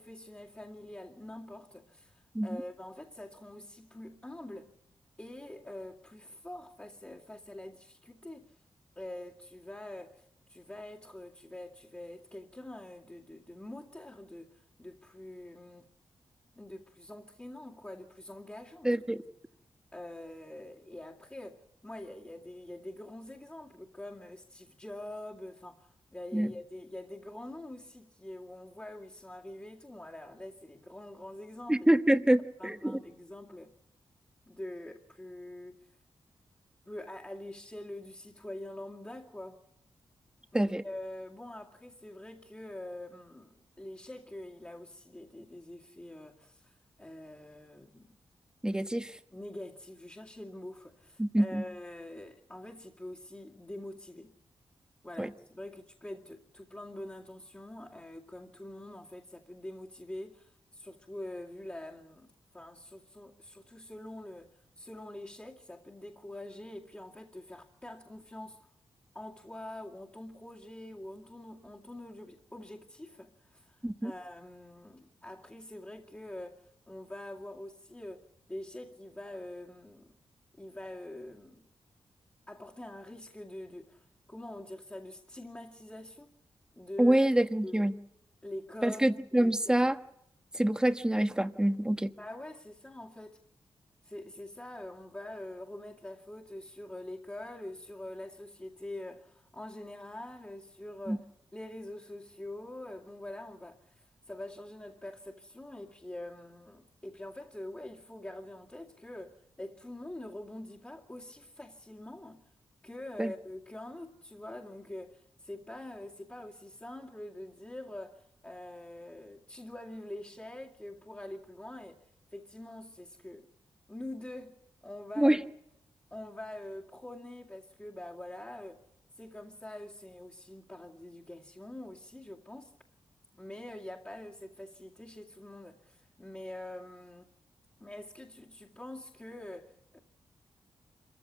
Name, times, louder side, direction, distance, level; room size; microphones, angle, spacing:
voice 1, 0.0-4.7 5.2-8.6 9.0-15.9 16.6-19.0 19.9-31.9 32.6-33.7 34.5-35.8 36.9-39.6 40.5-48.1 49.3-54.3 55.0-68.7 69.1-80.1 80.6-81.7 82.5-86.3 86.7-87.3 87.6-87.9 88.4-89.0 89.4-89.8 92.2-93.4 94.0-101.2 101.5-112.4 112.8-122.0 122.3-123.5 123.9-124.6 124.8-125.4 126.1-128.8 129.1-132.7 133.3-137.3 137.8-140.0, left 1 dB, 15° left, 2.3 m, -45 dB
voice 2, 18.8-19.2 26.3-26.5 31.7-33.0 40.5-40.8 48.6-49.2 51.2-51.7 55.2-55.3 73.8-74.1 87.0-87.9 88.8-90.0 90.5-92.1 101.1-101.2 113.2-113.3 125.2-125.4, right 1 dB, 10° right, 1.2 m, -26 dB
26.0 x 15.5 x 8.4 m
cardioid pair, 60°, 9 cm